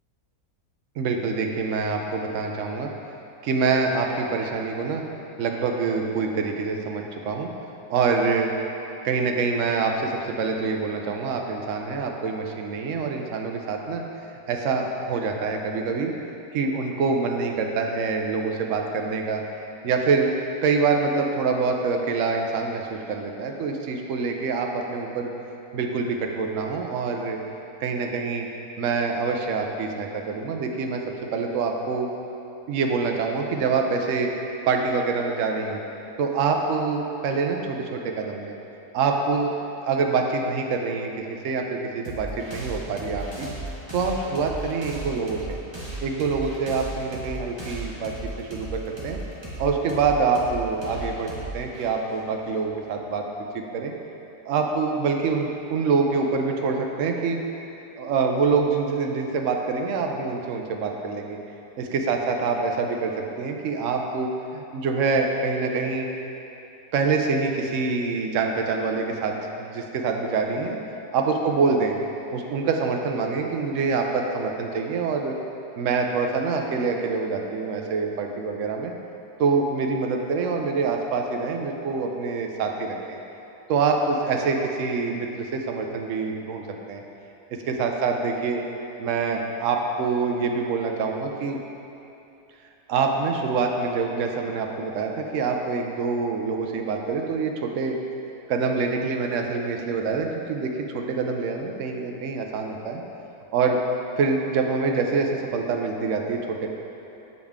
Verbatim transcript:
बिल्कुल, देखिए मैं आपको बताना चाहूँगा कि मैं आपकी परेशानी को ना लगभग पूरी तरीके से समझ चुका हूँ और कहीं न कहीं मैं आपसे सबसे पहले तो ये बोलना चाहूँगा, आप इंसान हैं, आप कोई मशीन नहीं हैं और इंसानों के साथ ना ऐसा हो जाता है कभी-कभी कि उनको मन नहीं करता है लोगों से बात करने का या फिर कई बार मतलब थोड़ा-बहुत अकेला इंसान महसूस कर लेता है। तो इस चीज़ को लेके आप अपने ऊपर बिल्कुल भी कठोर ना हों और कहीं न कहीं मैं अवश्य आपकी सहायता करूँगा। देखिए, मैं सबसे पहले तो आपको ये बोलना चाहूँगा कि जब आप ऐसे पार्टी वग़ैरह में जा रही हों, तो आप पहले ना छोटे-छोटे कदम लें। आप अगर बातचीत नहीं कर रही हैं किसी से या फिर किसी से बातचीत नहीं हो पा रही है आपकी, तो आप शुरुआत करें एक दो लोगों से। एक दो लोगों से आप कहीं न कहीं हल्की बातचीत से शुरू कर सकते हैं और उसके बाद आप आगे बढ़ सकते हैं कि आप बाकी लोगों के साथ बातचीत करें। आप बल्कि उन उन लोगों के ऊपर भी छोड़ सकते हैं कि अ, वो लोग जिनसे जिनसे बात करेंगे, आप भी उनसे उनसे बात कर लेंगी। इसके साथ-साथ आप ऐसा भी कर सकती हैं कि आप जो है कहीं न कहीं पहले से ही किसी जान-पहचान वाले के साथ जिसके साथ भी जा रही हैं, आप उसको बोल दें। उस उनका समर्थन माँगे कि मुझे आपका समर्थन चाहिए और मैं थोड़ा-सा ना अकेले-अकेले हो जाती हूँ ऐसे पार्टी वगैरह में, तो मेरी मदद करें और मेरे आस-पास ही रहें, मेरे को अपने साथ ही रखें। तो आप स ऐसे किसी मित्र से समर्थन भी ढूँढ सकते हैं। इसके साथ-साथ देखिए, मैं आपको ये भी बोलना चाहूँगा कि आप ना शुरुआत में जो जैसा मैंने आपको बताया था कि आप एक दो लोगों से ही बात करें, तो ये छोटे कदम लेने के लिए मैंने असल में इसलिए बताया था क्योंकि देखिए छोटे कदम लेना ना कहीं न कहीं आसान होता है और फिर जब हमें जैसे-जैसे सफलता मिलती जाती है छोटे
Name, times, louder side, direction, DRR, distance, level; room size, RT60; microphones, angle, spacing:
voice 1, 1.0-2.9 3.4-5.0 5.4-7.5 7.9-8.5 9.0-14.0 14.5-16.1 16.5-19.4 19.8-20.3 20.6-25.3 25.7-27.4 27.8-28.5 28.8-31.0 31.3-32.1 32.7-34.3 34.7-35.8 36.2-38.6 38.9-39.5 39.8-43.5 43.9-45.6 46.0-49.2 49.6-53.2 53.5-53.9 54.4-57.4 58.0-61.4 61.8-66.1 66.9-70.8 71.1-71.9 72.3-75.4 75.8-78.9 79.4-83.2 83.7-87.0 87.7-88.6 89.0-91.6 92.9-97.9 98.5-103.0 103.5-103.8 104.2-106.7, right 4 dB, 65° right, 2 dB, 0.8 m, -25 dB
sound 1, 42.0-53.1, right 2 dB, 20° right, 0.9 m, -36 dB
7.1 x 5.2 x 3.5 m, 2.9 s
omnidirectional pair, 1.7 m